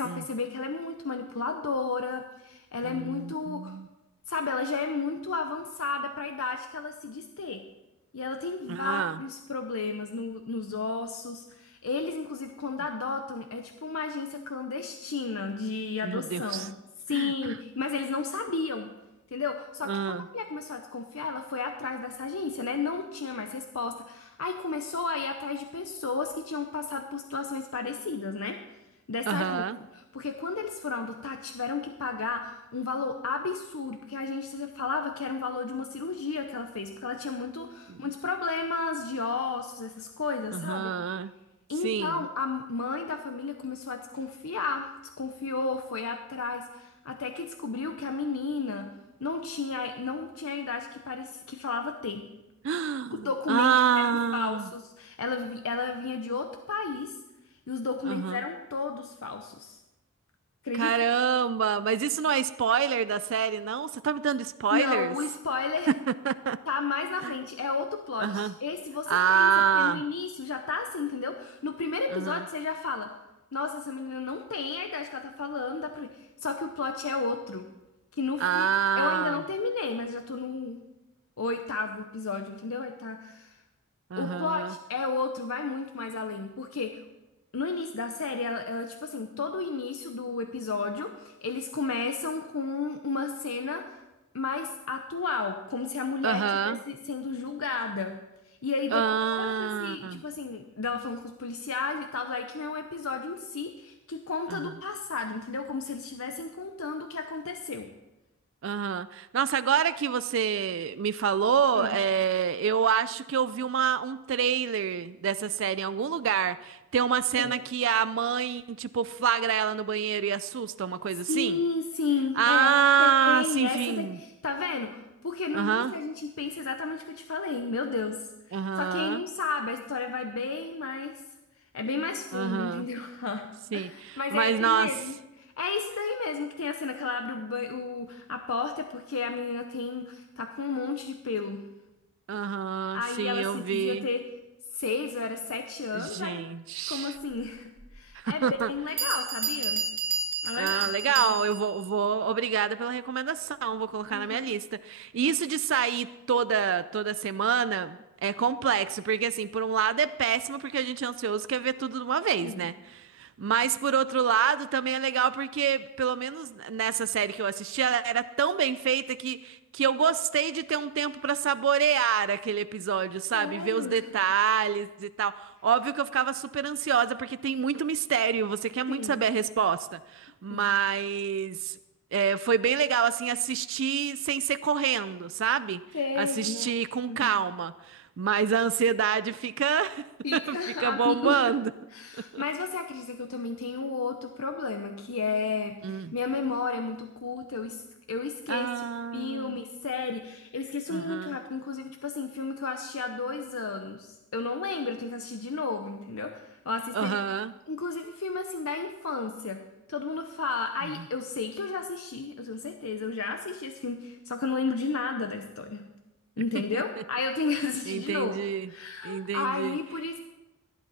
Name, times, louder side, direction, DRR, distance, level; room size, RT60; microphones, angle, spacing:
voice 1, 0.0-3.8 4.3-7.6 8.1-16.8 17.1-18.9 19.3-28.6 29.1-29.6 29.9-40.9 41.7-44.9 45.2-48.9 49.2-52.3 53.2-57.1 57.7-59.8 60.6-60.9 64.7-65.9 66.7-73.1 73.5-77.7 78.1-78.7 79.0-80.8 81.4-83.5 84.2-87.0 87.5-94.0 94.3-98.2 98.6-107.9 111.7-112.0 117.4-117.5 121.3-131.1 131.7-133.4 133.7-141.6 142.9-144.3 144.7-146.4 146.9-149.8 150.4-151.4 154.1-154.5 155.2-155.3 162.4-162.6 173.3-174.0 178.9-179.2 180.5-180.6 185.9-186.7 187.1-187.3 190.2-191.6 191.9-197.8 198.1-198.8 199.1-207.2 207.7-209.6 209.9-215.9 216.4-218.4 218.7-220.2, left 4 dB, 80° left, 6 dB, 0.8 m, -32 dB
voice 2, 2.8-3.9 8.7-9.2 16.0-16.7 17.1-17.3 19.9-20.2 29.3-29.8 37.9-38.0 40.5-41.3 41.8-42.2 52.6-54.7 58.1-58.4 60.7-65.1 66.2-66.6 67.2-67.3 68.2-68.5 69.1-70.0 72.1-72.4 78.4-79.4 84.1-84.7 96.2-96.8 98.9-100.2 104.5-104.7 108.6-121.6 122.4-124.2 125.5-125.9 128.5-129.2 132.3-132.9 133.7-134.9 142.3-144.1 145.9-147.2 148.1-148.7 150.6-181.8 182.1-185.8 186.2-190.0 190.3-191.7 192.3-192.4 195.8-196.1 198.5-199.6 200.9-201.4 206.9-207.5 216.7-216.8 217.9-218.7 219.0-219.8, right 7 dB, 60° right, 14 dB, 0.4 m, -27 dB
Bell, 147.8-147.9 148.6-148.7 149.0-151.8, right 5 dB, 45° right, 1.7 m, -30 dB
18.0 x 11.0 x 4.2 m, 1.0 s
head